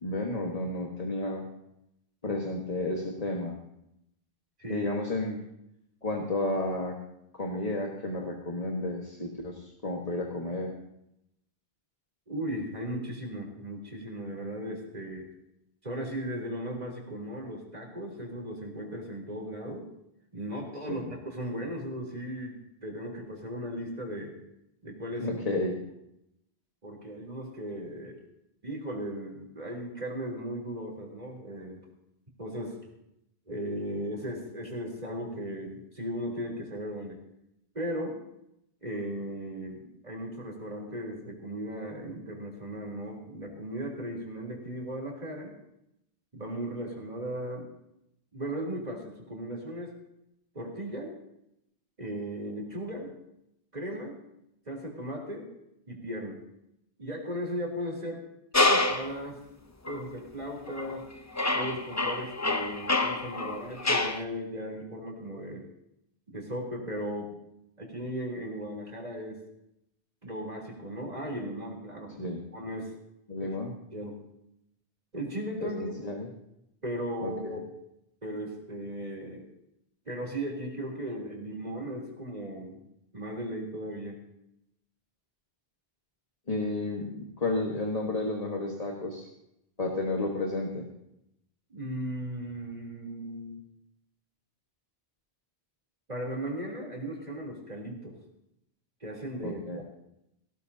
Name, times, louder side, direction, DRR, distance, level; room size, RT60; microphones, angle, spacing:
voice 1, 0.0-1.5 2.2-3.6 4.7-5.4 6.0-7.0 7.4-10.7 21.0-21.1 25.2-25.8 72.2-72.4 73.3-73.7 75.6-76.3 77.2-77.6 86.5-89.3 89.8-90.9 99.4-99.8, left 2 dB, 40° left, 0 dB, 1.6 m, -32 dB
voice 2, 12.3-15.3 15.8-19.9 20.3-24.4 24.8-25.6 26.8-28.2 28.6-31.8 32.4-32.9 33.5-37.2 37.7-38.2 38.8-45.5 46.3-47.7 48.3-49.9 50.5-51.1 52.0-53.1 53.7-54.2 54.7-55.5 55.9-56.4 57.0-58.2 58.7-59.4 59.9-61.1 61.5-65.7 66.3-67.4 67.8-69.4 70.2-72.9 73.4-73.5 73.9-74.2 75.1-75.8 76.8-77.6 78.2-79.5 80.1-82.8 83.1-84.2 91.7-93.6 96.1-98.2 99.0-99.8, equal, 40° right, -1 dB, 3.7 m, -37 dB
sound 1, 58.5-59.1 59.9-60.0 60.7-61.0 61.3-64.2, left 2 dB, 20° left, 0.7 m, -27 dB
18.5 x 17.5 x 2.8 m, 0.80 s
omnidirectional pair, 1.0 m